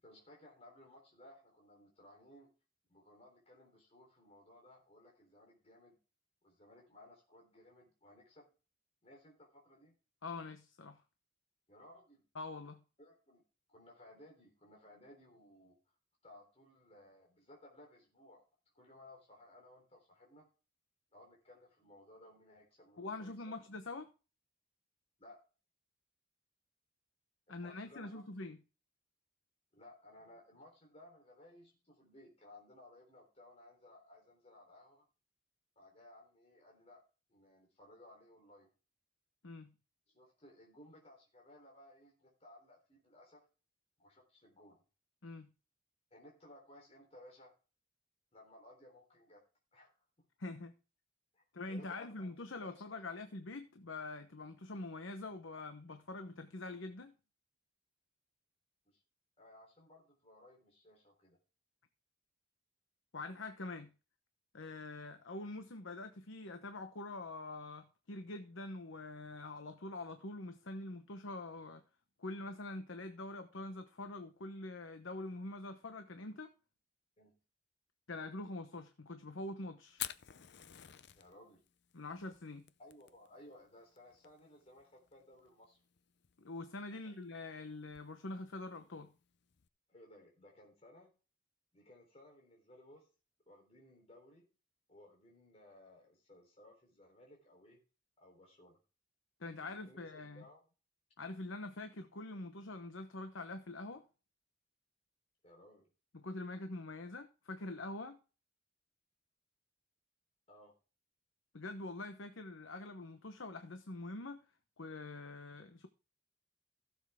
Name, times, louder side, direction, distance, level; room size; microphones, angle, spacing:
voice 1, 0.0-2.5 2.9-6.0 6.4-8.5 9.0-9.9 11.7-12.2 13.0-13.4 13.7-15.8 16.2-18.4 18.7-20.5 21.1-23.3 25.2-25.4 27.5-28.2 29.7-35.0 35.8-37.0 37.3-38.7 40.1-43.5 44.0-44.8 46.1-47.5 48.3-49.4 49.7-49.9 51.3-52.4 52.6-53.0 58.9-59.0 59.4-61.4 77.2-77.4 81.1-81.6 82.8-85.8 86.9-87.2 89.9-91.1 91.7-93.1 93.5-94.5 94.9-97.8 98.2-98.8 99.6-100.6 105.4-105.9 110.5-110.8, left 1 dB, 35° left, 3.5 m, -59 dB
voice 2, 10.2-11.0 12.3-12.8 23.0-24.1 27.5-28.6 39.4-39.7 45.2-45.5 50.4-50.7 51.5-57.1 63.1-63.9 64.5-71.8 72.2-76.5 78.1-80.0 81.9-82.7 86.4-89.1 99.4-100.4 101.2-104.0 106.1-108.2 111.5-114.4 114.8-115.9, left 2 dB, 85° left, 1.0 m, -45 dB
Fire, 79.9-89.7, left 12 dB, 60° left, 0.6 m, -51 dB
16.0 x 7.3 x 3.6 m
head